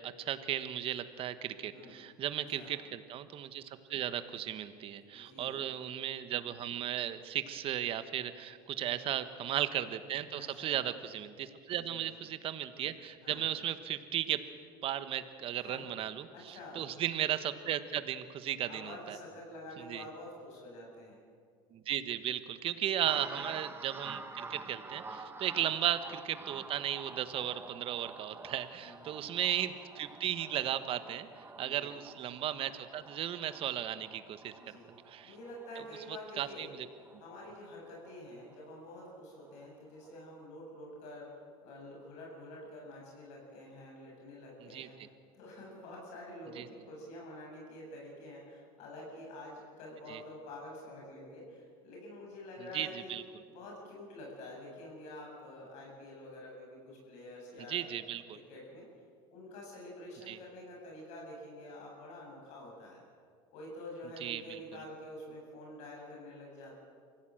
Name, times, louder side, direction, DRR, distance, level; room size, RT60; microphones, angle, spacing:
voice 1, 0.0-14.4 14.8-19.2 19.9-20.0 21.7-34.5 35.1-35.3 36.4-36.9 44.7-44.9 46.6-46.7 50.1-50.2 52.7-53.2 57.7-58.4 60.3-60.4 64.2-64.6, right 11 dB, 50° right, 11 dB, 1.3 m, -36 dB
voice 2, 2.3-2.8 5.1-5.6 8.8-9.2 10.3-10.8 11.7-12.1 13.2-13.5 15.6-15.8 16.3-16.9 18.7-21.2 23.2-23.3 25.5-25.7 28.8-29.2 31.6-31.9 34.6-34.9 35.2-36.7 37.2-41.3 41.6-45.0 45.3-53.2 53.5-58.0 58.3-58.8 59.3-63.0 63.5-66.7, left 1 dB, 70° left, -2 dB, 7.9 m, -48 dB
sound 1, 23.0-39.7 40.0-40.5, right 3 dB, 20° right, 1.6 m, -49 dB
24.5 x 16.5 x 7.8 m, 2.2 s
supercardioid pair, 105°, 12 cm